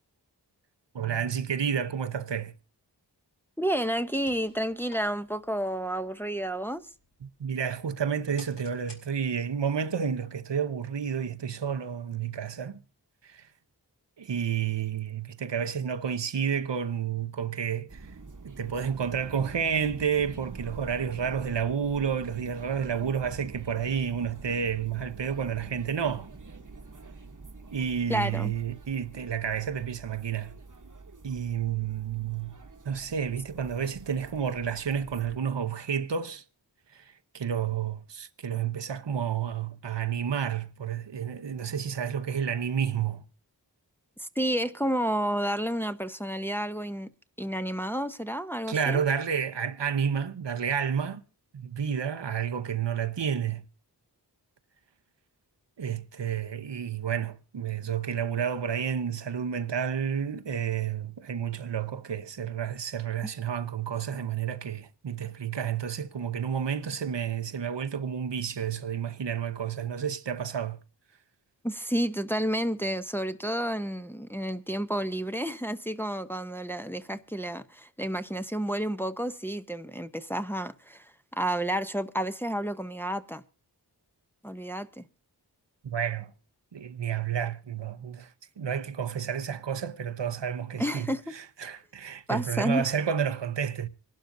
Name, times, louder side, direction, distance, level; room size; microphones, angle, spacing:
voice 1, 0.9-2.5 7.2-12.8 13.2-13.5 14.2-18.1 18.4-26.3 27.7-30.6 31.2-32.6 32.8-36.4 36.9-43.3 48.7-51.2 51.5-53.7 55.8-70.8 85.8-86.3 86.7-91.1 91.3-93.9, right 7 dB, 90° right, 0.9 m, -30 dB
voice 2, 3.6-6.9 28.1-28.5 44.2-47.1 47.4-49.0 71.6-83.4 84.4-85.0 90.8-91.2 92.3-92.9, equal, 5° left, 0.7 m, -30 dB
sound 1, 4.0-9.6, left 2 dB, 75° left, 3.6 m, -55 dB
sound 2, 17.9-35.4, right 3 dB, 45° right, 1.1 m, -47 dB
26.0 x 12.0 x 2.6 m
wide cardioid pair, 60°, 42 cm